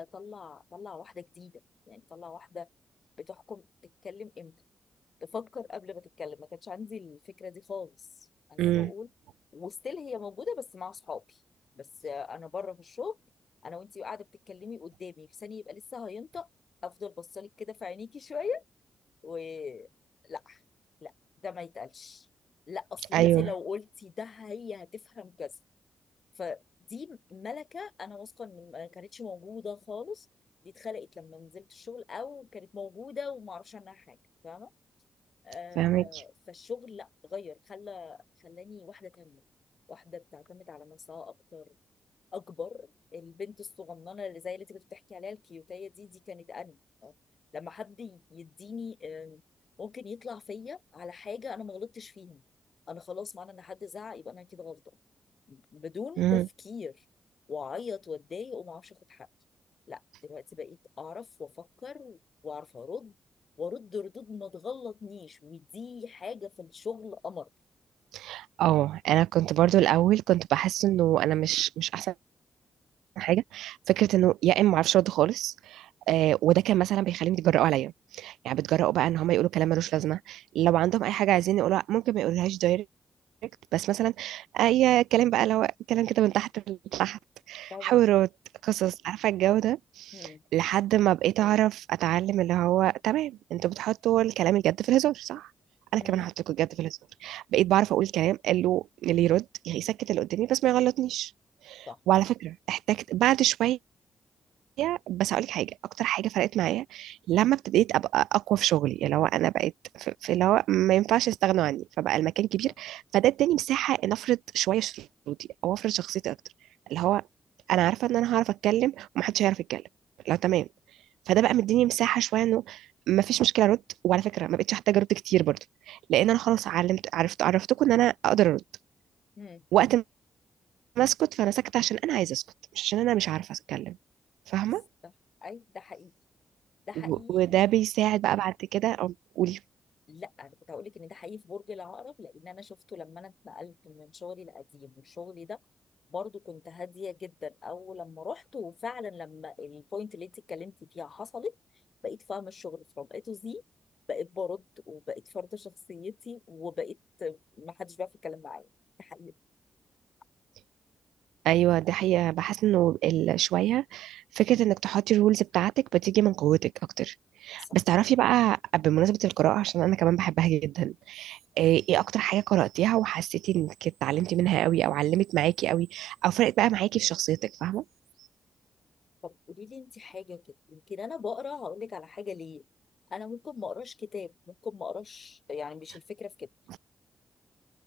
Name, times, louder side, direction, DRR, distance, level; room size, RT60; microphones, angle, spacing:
voice 1, 0.0-1.5 1.9-2.7 3.2-3.6 4.0-4.6 5.2-8.1 8.5-9.1 9.5-11.4 11.8-13.2 13.6-16.5 16.8-18.6 19.2-19.9 20.2-20.6 21.0-21.1 21.4-22.3 22.7-25.5 26.4-26.6 26.9-30.3 30.6-34.2 34.4-34.7 35.4-39.4 39.9-41.7 42.3-47.1 47.5-49.4 49.8-52.4 52.9-54.8 55.5-57.0 57.5-59.3 59.9-63.1 63.6-67.5 87.7-88.0 90.1-90.4 96.0-96.3 101.9-102.0 129.4-129.6 135.0-135.1 135.4-136.1 136.9-137.7 140.1-145.6 146.1-151.6 152.0-153.6 154.1-158.7 159.0-159.3 167.6-167.7 179.2-180.4 180.7-182.6 183.1-186.5, left 6 dB, 55° left, 3.6 m, -41 dB
voice 2, 8.6-8.9 23.1-23.5 35.8-36.2 56.2-56.5 68.1-72.1 73.2-82.9 83.7-87.2 87.5-88.3 88.6-95.5 95.9-101.3 101.7-103.8 104.8-115.4 115.6-116.4 116.9-117.2 117.7-119.8 120.3-120.7 121.3-125.6 125.9-128.6 129.7-130.0 131.0-132.4 132.8-134.0 134.5-134.8 137.0-139.6 161.4-166.7 167.0-167.1 167.4-177.8, right 14 dB, 90° right, 0.4 m, -25 dB
open air
supercardioid pair, 45°, 0 cm